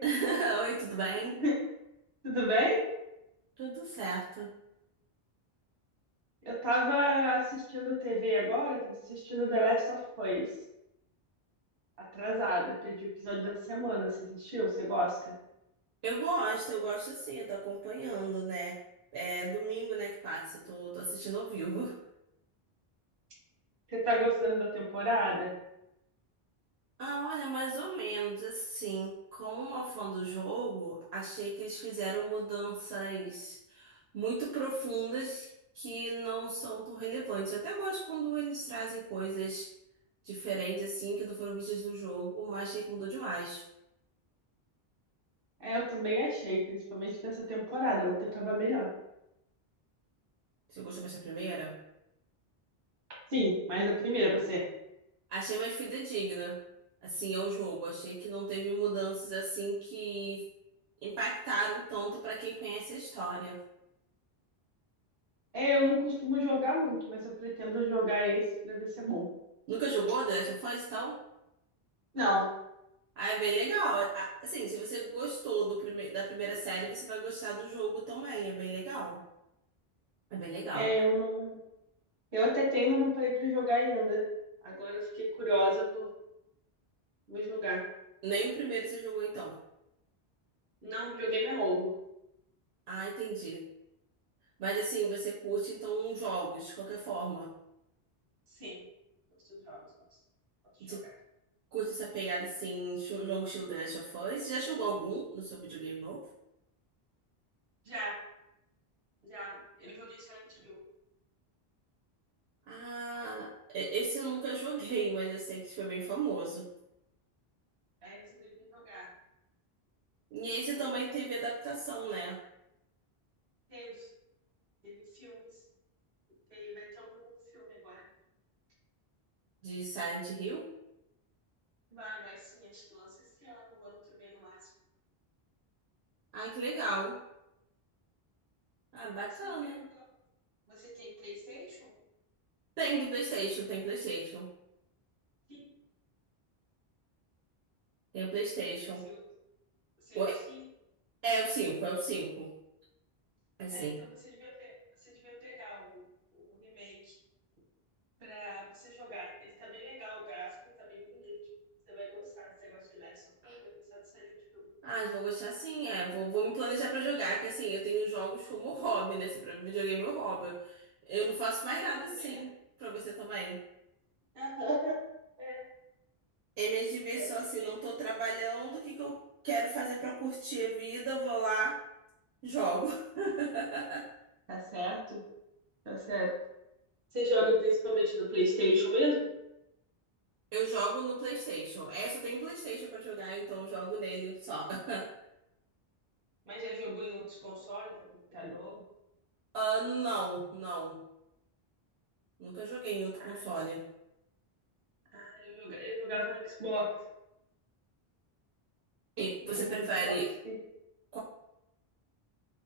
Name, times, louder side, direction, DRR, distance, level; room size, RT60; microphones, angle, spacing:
voice 1, 0.0-1.4 3.6-4.5 16.0-18.8 19.1-22.0 27.0-35.5 35.7-39.7 40.2-43.6 50.7-51.7 55.3-56.6 57.0-60.4 61.0-63.6 69.7-71.2 73.2-79.2 80.3-80.9 88.2-89.6 92.9-93.6 94.6-97.5 100.8-101.0 101.7-106.2 112.7-116.7 120.3-122.4 129.6-130.7 136.3-137.2 138.9-139.8 142.8-144.5 148.1-149.0 150.1-150.4 151.2-152.5 153.6-154.0 163.4-163.6 164.8-172.5 172.8-173.6 176.6-179.2 179.4-181.8 182.4-184.1 190.5-195.1 199.5-201.0 202.4-203.8 209.2-210.3 211.1-211.2, right 4 dB, 80° right, -6 dB, 0.8 m, -35 dB
voice 2, 2.2-2.8 6.4-10.4 12.1-14.1 14.4-15.3 23.9-25.5 45.6-48.9 53.3-54.6 65.5-69.2 72.1-72.5 80.7-81.5 82.3-84.2 84.6-86.1 87.3-87.8 90.8-91.9 98.6-98.8 99.5-99.8 100.9-101.0 107.9-108.2 109.2-110.8 118.0-118.5 118.9-119.1 123.7-124.0 124.8-125.4 126.5-127.1 127.5-128.0 131.9-133.0 133.4-134.6 140.8-141.8 145.5-145.6 149.0-149.1 150.1-150.3 153.7-153.9 154.4-154.7 155.2-156.0 156.6-157.0 158.2-160.5 160.8-161.4 161.9-163.1 163.5-164.6 171.7-171.8 174.4-175.0 175.4-175.6 177.2-177.3 177.5-177.6 184.5-185.2 185.9-186.3 187.1-189.3 196.5-198.0 198.3-198.8 203.2-203.3 205.1-206.9 209.6-210.1 210.4-210.6, equal, 65° right, -4 dB, 1.1 m, -32 dB
2.7 x 2.6 x 2.6 m, 0.85 s
omnidirectional pair, 1.0 m